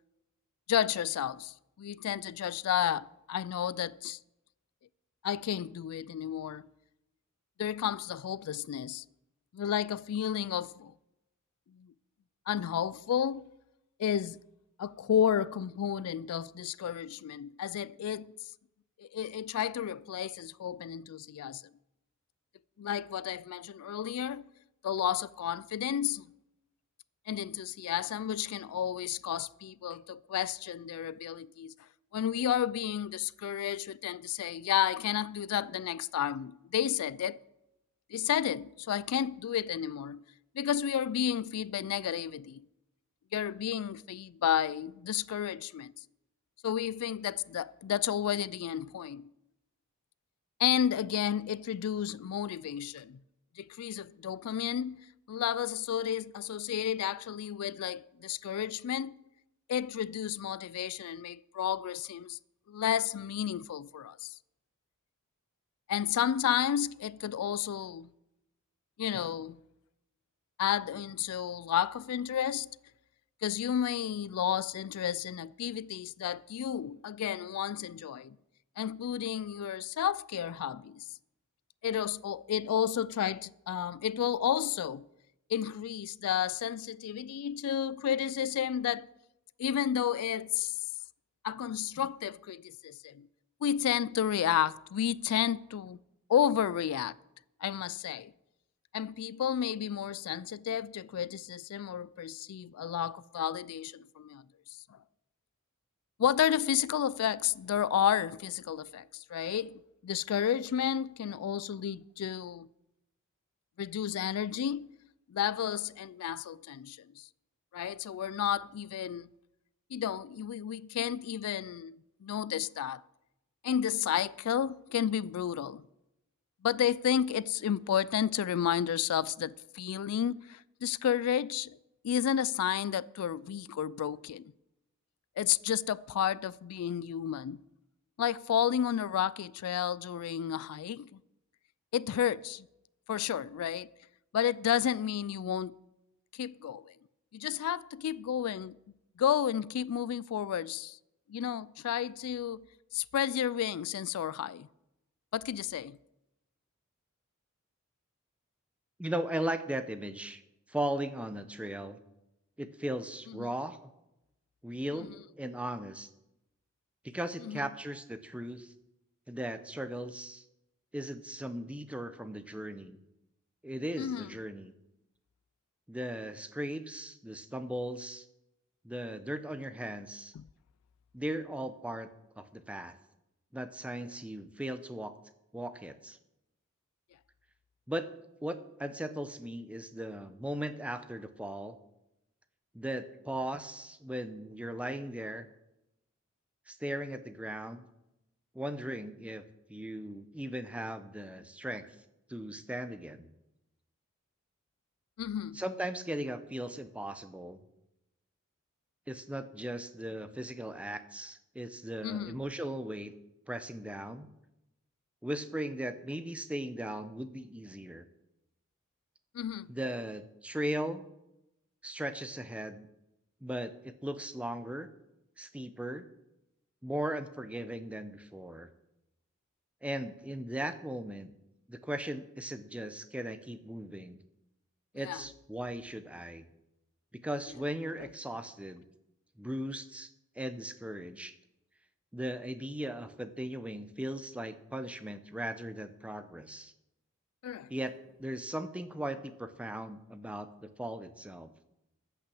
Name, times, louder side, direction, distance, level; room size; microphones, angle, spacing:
voice 1, 0.7-4.2 5.2-6.7 7.6-9.0 9.5-10.9 11.7-11.9 12.5-13.5 14.0-14.4 14.8-18.3 19.0-21.6 22.8-24.4 24.8-26.2 27.3-31.7 32.1-37.4 38.1-40.2 40.5-42.6 43.3-45.9 46.6-49.3 50.6-53.2 53.6-59.1 59.7-62.4 62.7-64.3 65.9-68.1 69.0-69.6 70.6-72.7 73.4-78.4 78.8-81.0 81.8-85.1 85.5-89.1 89.6-90.7 91.4-93.3 93.6-96.0 96.3-97.2 97.6-98.3 98.9-104.4 104.9-105.0 106.2-112.7 113.8-114.9 115.3-117.0 117.7-119.3 119.9-123.0 123.6-125.8 126.6-131.8 132.0-134.5 135.4-137.6 138.2-141.2 141.9-142.7 143.1-143.9 144.3-145.7 146.3-146.9 147.3-148.8 149.2-151.0 151.3-152.7 152.9-154.7 155.3-156.0 167.4-167.6 174.0-174.3 180.4-180.5 205.2-205.6 212.0-212.4 219.3-219.7 235.0-235.2 247.4-247.7, left 9 dB, 90° left, 0.3 m, -31 dB
voice 2, 159.0-160.4 160.7-162.0 162.6-163.8 164.6-166.1 167.0-168.7 169.3-170.4 170.9-173.0 173.6-174.7 175.9-178.3 178.8-180.3 181.1-182.1 182.4-182.9 183.5-185.1 185.5-186.2 187.9-188.1 188.4-191.8 192.7-195.5 196.7-197.9 198.5-199.4 199.7-201.9 202.3-203.3 205.5-207.6 209.1-213.1 213.5-214.3 215.2-218.1 219.7-221.1 221.8-222.9 223.4-224.9 225.4-226.0 226.8-228.7 229.8-231.3 231.7-234.2 234.9-236.5 237.2-238.8 239.4-240.1 240.4-241.3 242.1-246.7 247.7-251.5, right 1 dB, 5° right, 0.7 m, -38 dB
14.5 x 5.7 x 7.1 m
head